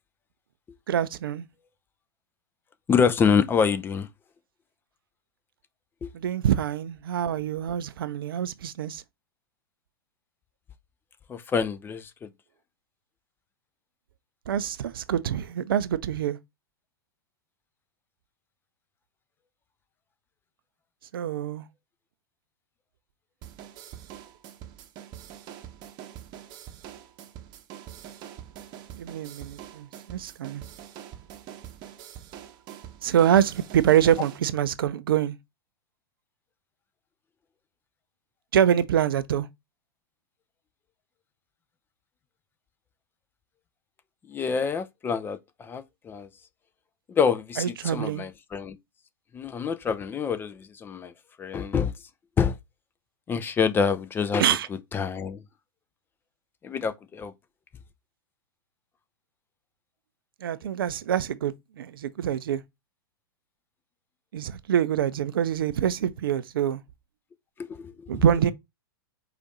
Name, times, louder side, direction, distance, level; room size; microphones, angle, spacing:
voice 1, 0.9-1.4 6.1-9.0 14.5-16.4 21.1-21.7 28.9-30.6 33.0-35.4 38.5-39.5 47.6-48.3 54.4-54.7 60.4-62.6 64.3-66.8 68.1-68.5, right 9 dB, 65° right, 0.5 m, -25 dB
voice 2, 2.9-4.1 6.0-6.1 11.3-12.3 44.3-46.3 47.1-48.8 49.3-51.1 51.4-51.9 52.4-52.6 53.3-54.5 54.9-55.4 56.6-57.3 67.6-67.9, left 6 dB, 15° left, 0.4 m, -26 dB
sound 1, 23.4-34.4, right 10 dB, 35° right, 0.8 m, -44 dB
4.9 x 2.5 x 4.1 m
figure-of-eight pair, 105°, 12 cm